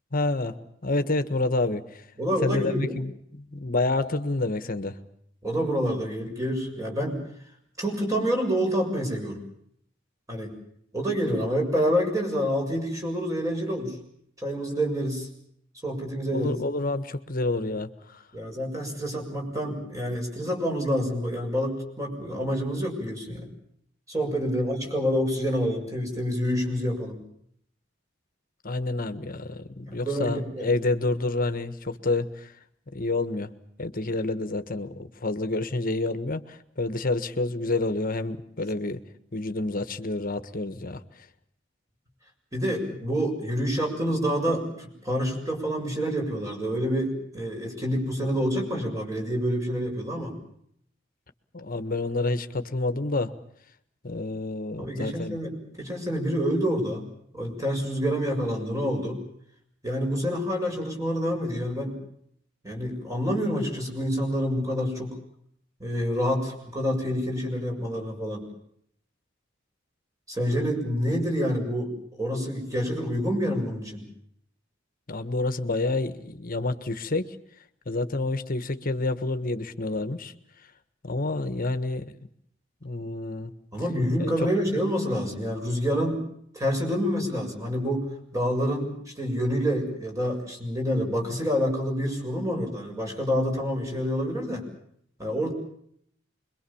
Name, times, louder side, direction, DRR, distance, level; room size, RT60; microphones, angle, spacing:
voice 1, 0.1-0.6 0.8-2.1 2.4-5.0 16.3-18.2 28.6-32.5 32.9-33.5 33.8-39.0 39.3-41.0 51.5-53.3 54.0-55.4 75.1-77.4 77.8-80.3 81.0-82.1 82.8-83.5 84.2-84.3, left 2 dB, 45° left, 11 dB, 1.6 m, -28 dB
voice 2, 2.2-3.0 5.4-7.2 7.8-9.4 10.3-10.5 10.9-14.0 14.4-15.3 15.8-16.5 18.3-23.5 24.1-27.2 29.8-30.7 42.5-50.4 54.8-57.0 57.3-59.2 59.8-62.0 62.6-65.2 65.8-68.5 70.3-74.0 83.7-86.2 86.5-94.6 95.2-95.5, equal, 15° right, 1 dB, 7.2 m, -27 dB
26.0 x 23.0 x 7.2 m, 0.68 s
head